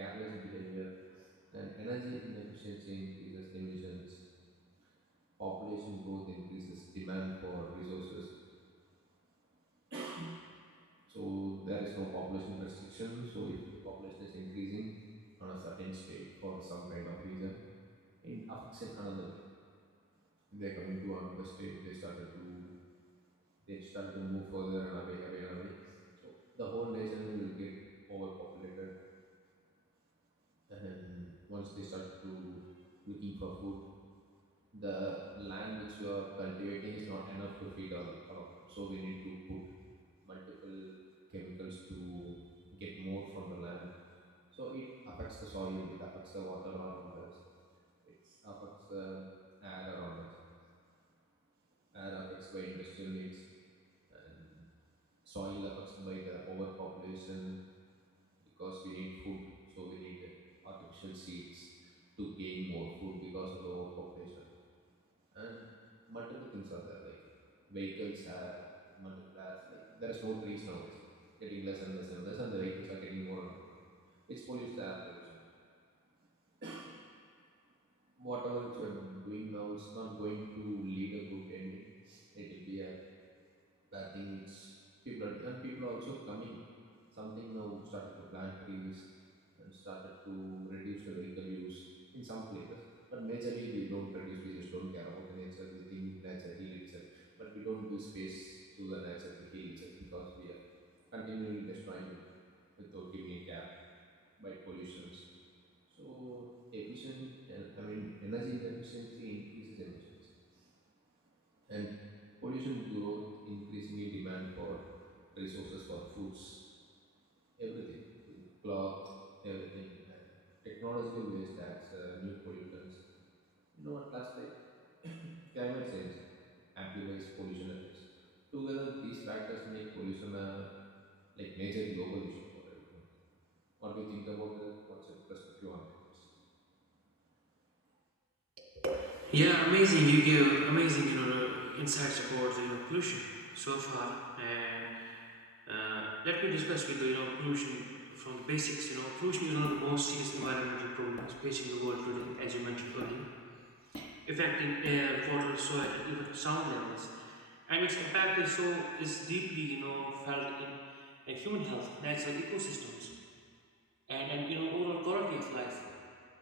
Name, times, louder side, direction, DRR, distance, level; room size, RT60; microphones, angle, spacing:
voice 1, 0.0-4.2 4.8-4.9 5.4-8.3 9.9-10.4 11.1-14.9 15.4-17.6 18.2-19.4 20.5-22.8 23.6-26.0 26.2-27.7 28.1-28.9 30.7-32.8 33.0-33.8 34.7-39.6 40.2-40.9 41.3-43.9 44.6-47.4 48.0-49.3 49.6-50.4 51.9-53.4 54.1-54.6 55.2-57.6 58.4-60.3 60.6-64.5 65.3-65.7 66.1-67.1 67.7-68.7 69.0-71.0 71.4-73.8 74.3-75.4 76.6-77.0 78.2-83.0 83.9-84.7 85.0-86.6 87.1-89.1 89.5-91.8 92.1-92.8 93.1-100.6 101.1-102.2 102.8-103.7 104.4-105.2 105.9-110.2 110.5-110.7 111.6-111.9 112.4-114.9 115.3-116.7 117.6-119.1 119.4-120.3 120.6-123.0 123.7-124.5 125.0-126.2 126.7-128.0 128.5-130.7 131.3-133.0 133.8-136.4, right 2 dB, 50° right, -8 dB, 1.4 m, -44 dB
voice 2, 138.8-147.9 148.2-153.2 153.9-163.1 164.1-165.8, right 1 dB, 65° right, -3 dB, 2.7 m, -33 dB
Hammer, 149.6-150.8 151.2-151.5 151.9-153.5 153.9-154.4 154.7-156.4, left 1 dB, 35° left, 1.6 m, -48 dB
24.0 x 12.5 x 2.4 m, 2.2 s
head